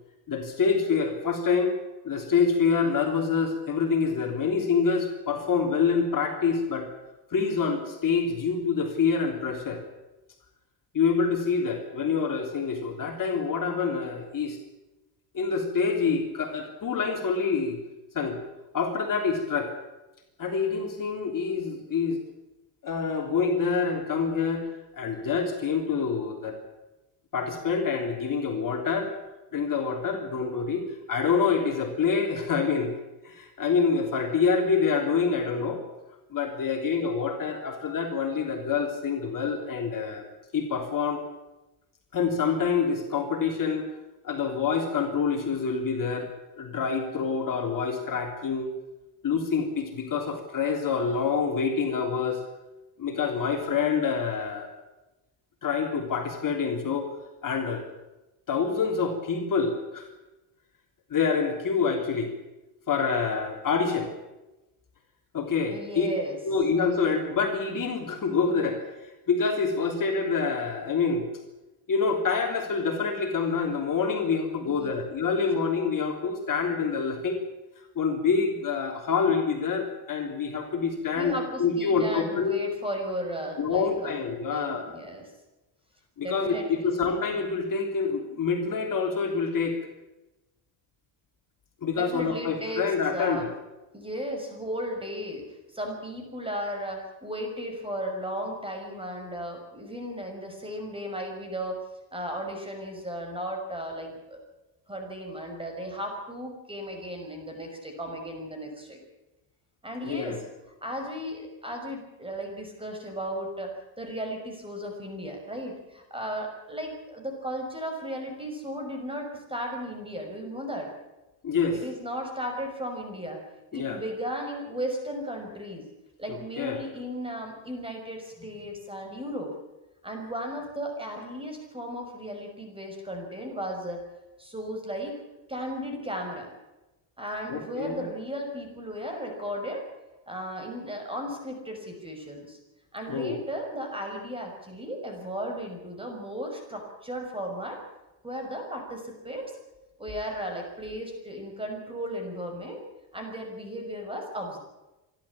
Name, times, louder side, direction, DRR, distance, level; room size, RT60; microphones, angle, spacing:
voice 1, 0.3-1.7 2.0-6.9 7.3-9.8 10.9-14.6 15.3-17.8 18.1-18.4 18.7-19.7 20.4-22.2 22.8-24.7 25.0-26.6 27.3-29.1 29.5-33.0 33.2-35.8 36.3-40.3 40.5-41.2 42.1-43.9 44.2-46.3 46.6-48.7 49.2-52.4 53.0-54.7 55.6-57.1 57.4-57.8 58.5-60.1 61.1-62.3 62.9-64.1 65.3-66.1 66.4-71.3 71.9-77.4 78.0-82.6 83.6-85.0 86.2-86.6 86.8-89.8 91.8-93.5 110.0-110.4 121.4-121.8 123.7-124.0 126.6-126.8 137.5-138.0 143.1-143.4, left 5 dB, 40° left, 3 dB, 3.3 m, -26 dB
voice 2, 65.7-66.4 74.6-74.9 81.2-84.2 84.5-85.2 86.2-87.0 91.9-92.8 93.1-93.5 93.9-95.5 95.7-101.8 102.1-104.4 104.9-109.0 109.8-110.4 110.8-120.9 121.7-123.4 123.7-125.8 126.2-129.5 130.0-134.0 134.4-135.2 135.5-136.5 137.2-139.9 140.3-142.6 142.9-147.8 148.2-149.5 150.0-152.8 153.1-154.6, equal, 10° right, 3 dB, 6.0 m, -35 dB
27.0 x 12.0 x 8.7 m, 1.0 s
cardioid pair, 130°, 48 cm